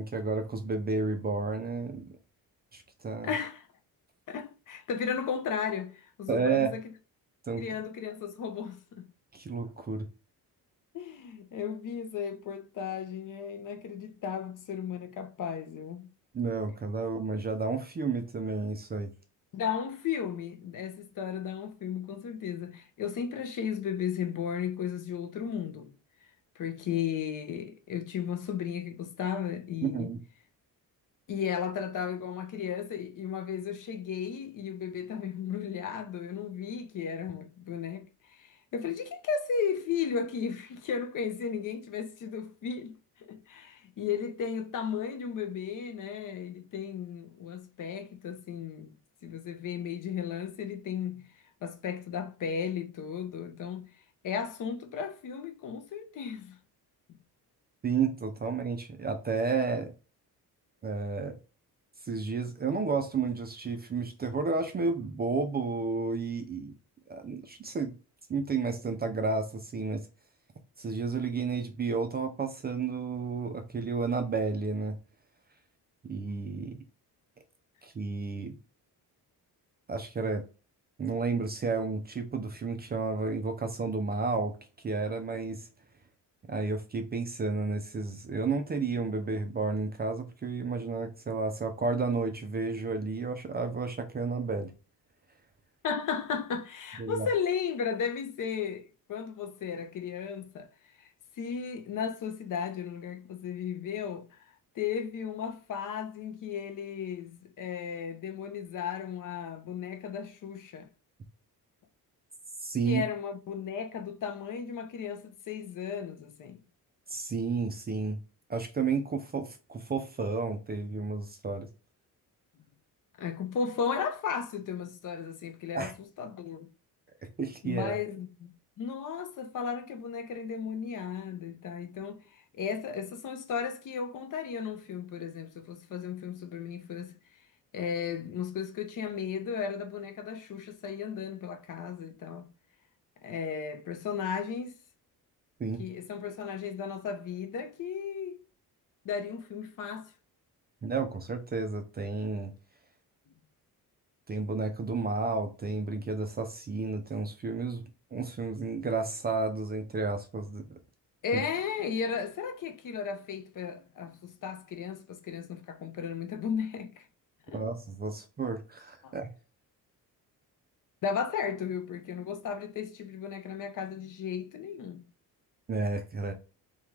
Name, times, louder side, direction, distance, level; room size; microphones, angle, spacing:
voice 1, 0.0-2.1 2.7-3.3 6.3-6.7 7.5-7.6 9.3-10.1 16.3-19.1 29.8-30.2 57.8-59.9 60.8-61.4 62.0-66.7 67.1-67.9 68.3-70.1 70.8-75.0 76.0-76.7 77.8-78.5 79.9-80.4 81.0-85.7 86.5-94.7 97.0-97.3 112.6-113.0 117.1-118.2 118.5-121.7 125.7-125.9 127.2-127.9 145.6-145.8 150.8-152.5 154.3-157.8 158.1-160.8 161.3-161.4 167.5-169.3 175.7-176.3, right 4 dB, 25° right, 0.4 m, -31 dB
voice 2, 3.2-3.7 4.3-6.8 7.6-9.1 10.9-16.1 19.5-25.9 26.6-30.1 31.3-42.9 43.2-49.0 49.2-51.3 51.6-53.9 54.2-56.6 57.1-57.2 95.8-100.7 101.0-101.1 101.4-110.9 112.8-116.6 123.2-125.9 126.2-126.7 127.6-137.2 137.7-142.5 143.2-144.8 145.8-148.4 149.0-150.1 161.2-167.1 167.5-167.6 169.0-169.2 171.0-175.0, left 7 dB, 55° left, 0.7 m, -35 dB
3.6 x 2.9 x 3.2 m
cardioid pair, 165°, 39 cm